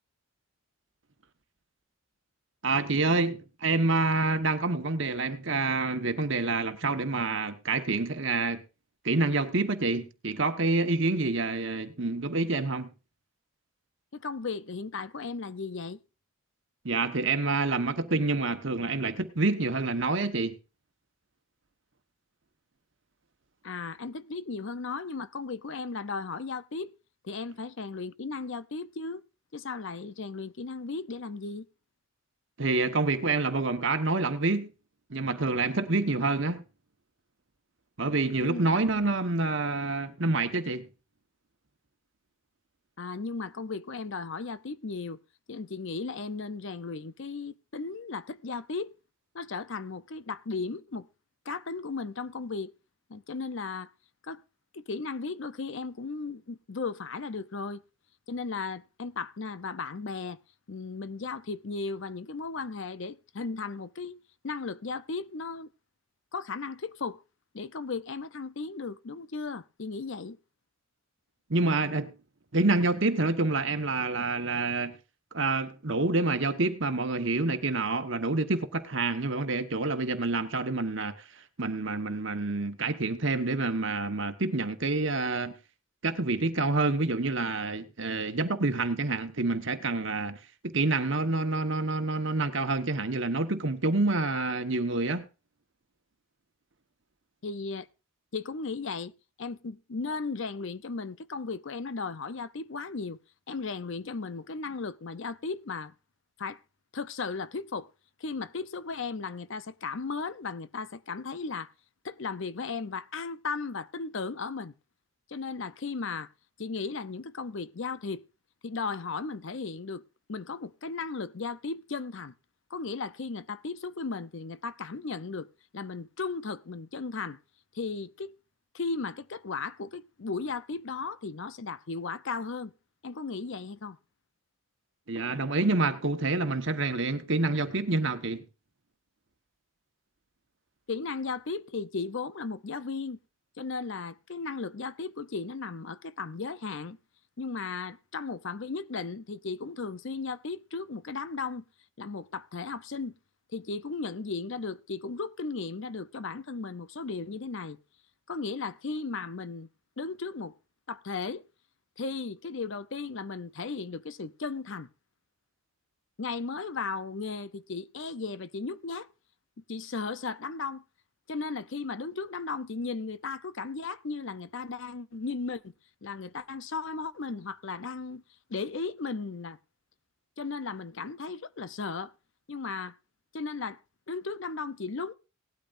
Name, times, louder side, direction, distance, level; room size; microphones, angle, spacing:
voice 1, 2.6-8.6 9.0-12.9 16.8-20.6 32.6-34.7 35.1-36.6 38.0-40.9 71.5-72.1 72.5-74.9 75.3-81.3 81.6-85.5 86.0-90.4 90.6-95.3 135.1-138.4, right 3 dB, 55° right, 1.2 m, -27 dB
voice 2, 14.1-16.0 23.6-26.9 27.2-29.2 29.5-31.7 38.4-38.6 43.0-45.2 45.5-48.9 49.3-51.1 51.5-52.7 53.1-53.9 54.3-54.4 54.7-57.8 58.3-60.4 60.7-65.7 66.3-67.2 67.5-70.4 97.4-97.9 98.3-103.2 103.5-105.9 106.4-106.6 106.9-107.9 108.2-111.7 112.0-114.7 115.3-116.3 116.6-118.2 118.6-120.0 120.3-122.3 122.7-127.4 127.7-128.3 128.7-132.7 133.0-134.0 140.9-143.2 143.6-147.0 147.4-151.6 152.0-153.2 153.5-157.8 158.3-159.7 160.0-160.5 160.9-161.4 162.0-164.9 166.2-169.1 169.7-170.8 171.3-175.7 176.0-178.2 178.5-179.6 180.4-182.1 182.5-183.0 183.3-183.8 184.1-185.1, left 4 dB, 60° left, 0.6 m, -36 dB
18.0 x 12.5 x 2.6 m
head